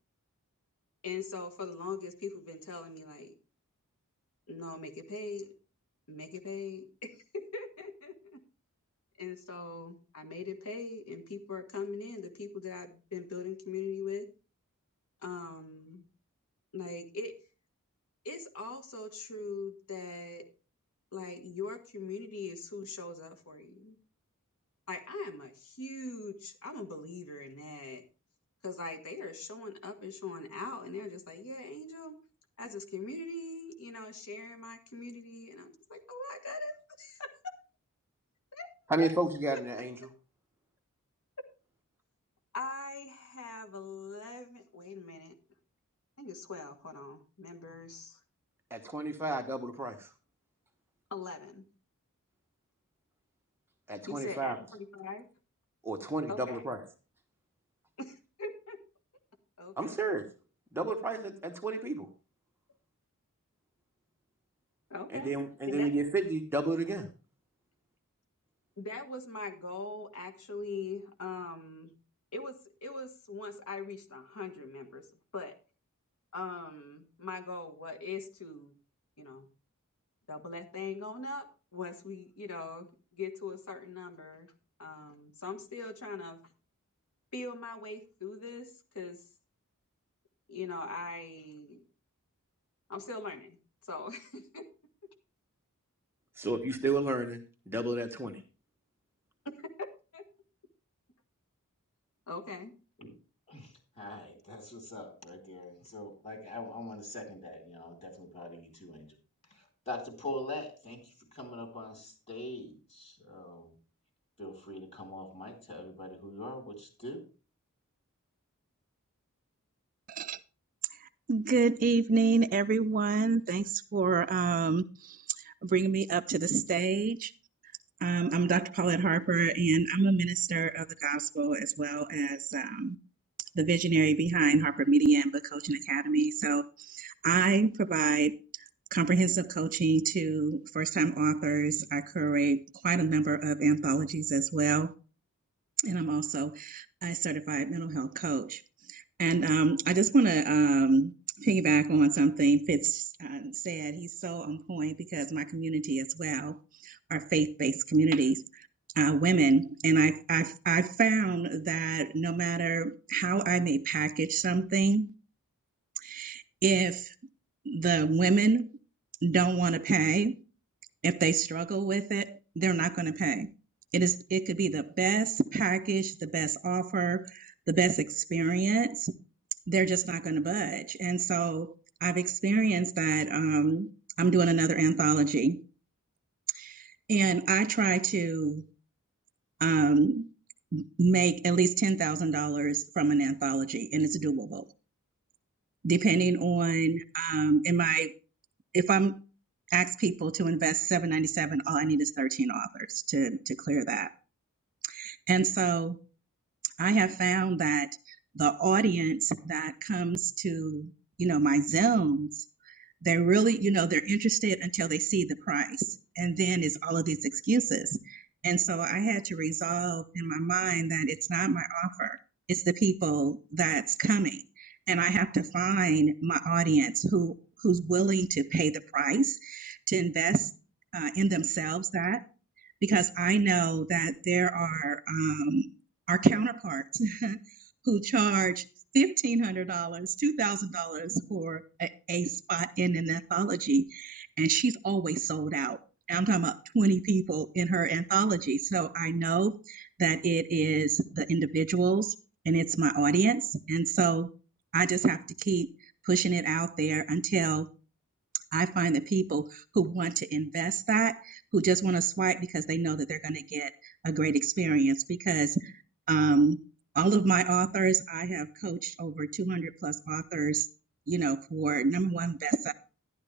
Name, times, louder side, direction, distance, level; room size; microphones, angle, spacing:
voice 1, 1.0-3.3 4.5-5.5 6.1-8.4 9.2-14.3 15.2-16.0 16.7-17.3 18.2-20.4 21.1-24.0 24.9-28.0 28.6-32.2 32.6-37.5 38.5-38.7 39.0-39.1 40.0-40.1 42.5-45.3 46.2-48.2 51.1-51.6 54.1-55.2 56.3-56.6 58.0-58.8 59.6-60.0 64.9-65.3 65.7-65.9 68.8-71.9 72.3-72.6 72.8-75.1 75.3-75.5 76.3-78.7 79.2-79.5 80.3-81.5 81.7-84.5 84.8-86.4 87.3-89.2 90.5-91.8 92.9-93.6 93.8-94.7 99.4-100.2 102.3-102.7, left 3 dB, 75° left, 1.7 m, -41 dB
voice 2, 38.9-39.9 48.7-50.1 53.9-54.6 55.8-56.8 59.8-60.2 60.7-62.1 65.1-67.1 96.4-97.4 97.7-98.4, right 2 dB, 10° right, 1.2 m, -32 dB
voice 3, 103.5-109.1 109.5-113.7 114.4-117.2, left 1 dB, 30° left, 4.2 m, -43 dB
voice 4, 120.1-120.4 121.3-125.2 125.4-127.3 128.0-133.0 133.6-138.3 138.9-144.9 145.8-148.6 148.9-151.1 151.4-156.6 156.8-158.7 159.0-165.1 166.0-167.1 167.7-168.7 169.2-170.4 171.0-173.5 173.9-179.1 179.7-181.7 182.0-183.9 184.2-185.6 186.5-188.7 189.6-190.3 190.7-194.7 195.8-198.1 198.7-199.2 199.7-204.1 204.8-206.0 206.8-210.9 211.2-212.3 212.7-212.8 213.0-215.9 216.2-222.2 222.5-227.3 227.6-230.5 230.9-232.2 232.8-235.7 236.1-237.4 237.8-238.6 238.9-245.8 246.1-252.1 252.5-254.3 254.7-255.7 256.1-257.7 258.5-265.7 266.1-266.6 266.9-270.7 271.1-272.7, right 4 dB, 40° right, 0.4 m, -27 dB
12.0 x 11.5 x 3.4 m
head